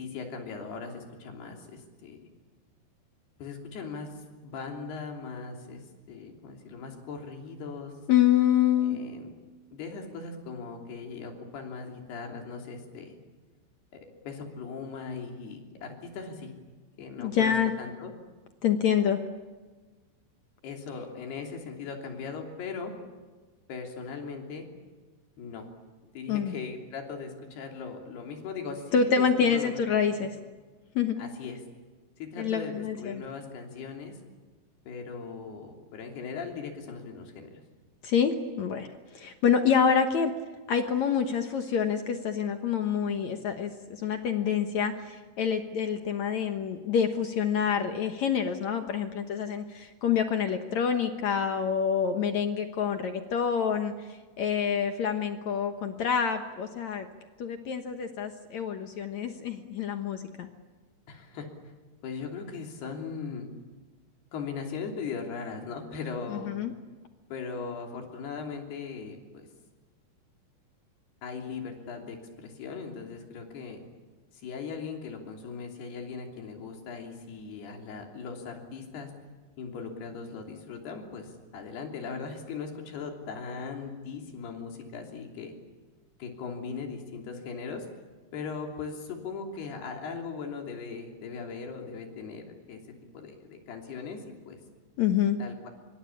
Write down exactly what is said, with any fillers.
Y sí ha cambiado, ahora se escucha más, este, pues se escuchan más banda, más, este, ¿cómo decirlo? Más corridos, Mm. eh, de esas cosas como que ocupan más guitarras, no sé, este, eh, Peso Pluma y artistas así, que no conozco Ya, tanto. te entiendo. Eso, en ese sentido ha cambiado, pero personalmente no. Diría Mm. que trato de escuchar lo, lo mismo, digo, Tú sí te mantienes en tus descubro, raíces. así es, sí Es trato lo de que descubrir mencionas. nuevas canciones, pero, pero en general diría que son los mismos géneros. ¿Sí? Bueno. Bueno, y ahora que hay como muchas fusiones que está haciendo como muy, esta es, es una tendencia el, el tema de, de fusionar eh, géneros, ¿no? Por ejemplo, entonces hacen cumbia con electrónica o merengue con reggaetón, eh, flamenco con trap, o sea, ¿tú qué piensas de estas evoluciones en la música? Pues yo creo que son combinaciones medio raras, ¿no? Pero, Ujú. pero afortunadamente, pues hay libertad de expresión, entonces creo que si hay alguien que lo consume, si hay alguien a quien le gusta y si a la- los artistas involucrados lo disfrutan, pues adelante. La verdad es que no he escuchado tantísima música así que, que combine distintos géneros, pero pues supongo que a- algo bueno debe, debe haber o debe tener ese tipo de, de canciones y pues Ujú. tal cual.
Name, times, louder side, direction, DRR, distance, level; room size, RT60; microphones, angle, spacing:
voice 1, 0.0-2.2 3.4-7.9 8.8-9.3 9.7-13.2 13.9-16.5 17.0-18.1 20.6-22.9 23.7-24.7 25.4-25.7 26.2-30.3 31.2-31.6 32.2-34.2 34.9-37.6 61.1-61.5 62.0-63.5 64.3-66.5 67.3-69.5 71.2-73.8 74.3-79.1 79.6-85.6 86.2-87.9 88.3-92.8 93.1-94.2 94.5-94.6 95.4-95.7, left 5 dB, 90° left, 2 dB, 5.2 m, -39 dB
voice 2, 8.1-9.0 17.2-17.7 18.6-19.2 26.3-26.5 28.9-30.3 31.0-31.2 32.4-33.2 38.0-40.3 40.7-43.7 44.0-53.9 54.4-57.1 57.4-60.5 66.3-66.7 95.0-95.4, left 7 dB, 60° left, 7 dB, 2.1 m, -27 dB
25.5 x 24.0 x 8.6 m, 1.3 s
omnidirectional pair, 4.5 m